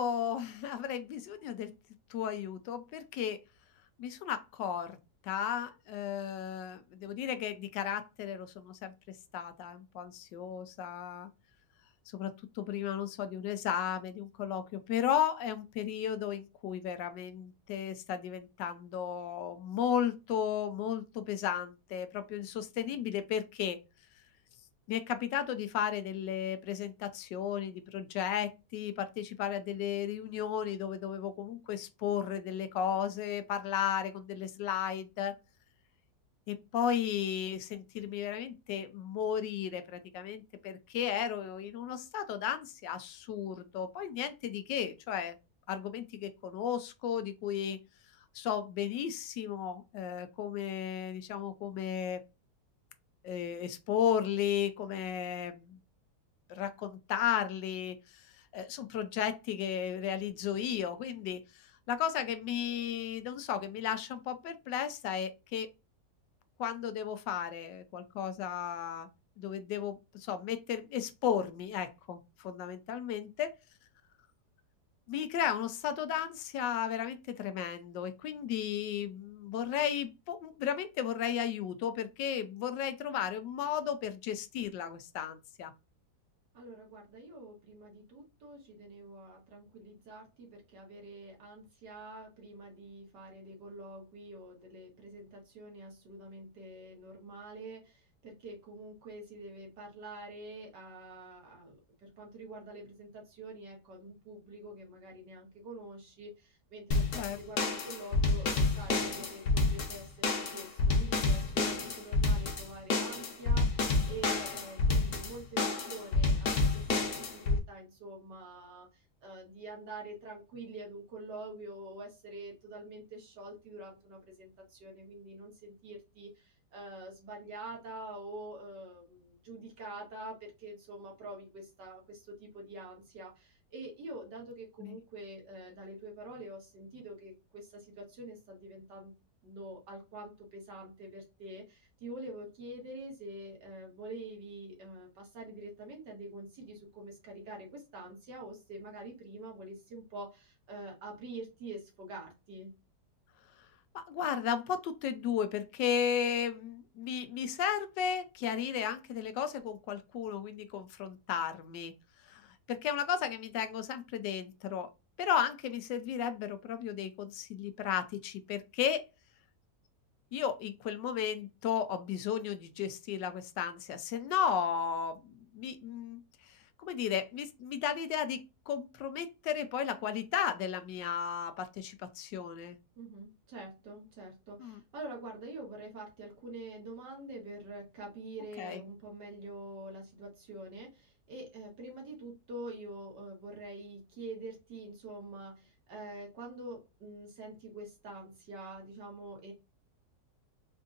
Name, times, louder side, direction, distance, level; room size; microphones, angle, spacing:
voice 1, 0.0-1.7 2.1-3.4 4.0-5.0 5.2-8.9 9.3-11.3 12.1-23.8 24.9-35.4 36.5-45.4 45.7-47.8 48.3-52.2 53.2-55.8 56.5-65.7 66.6-69.1 69.4-73.5 75.1-85.7 107.1-107.4 134.8-135.0 153.9-161.9 162.3-164.9 165.2-169.1 170.3-176.2 176.5-182.8 184.6-184.8 188.6-188.8, left 9 dB, 85° left, 1.3 m, -34 dB
voice 2, 86.5-110.1 110.4-118.9 119.2-139.1 139.4-152.7 183.0-199.5, right 1 dB, 75° right, 2.0 m, -46 dB
sound 1, 106.9-117.6, left 3 dB, 65° left, 1.3 m, -29 dB
4.5 x 2.6 x 2.5 m
omnidirectional pair, 1.9 m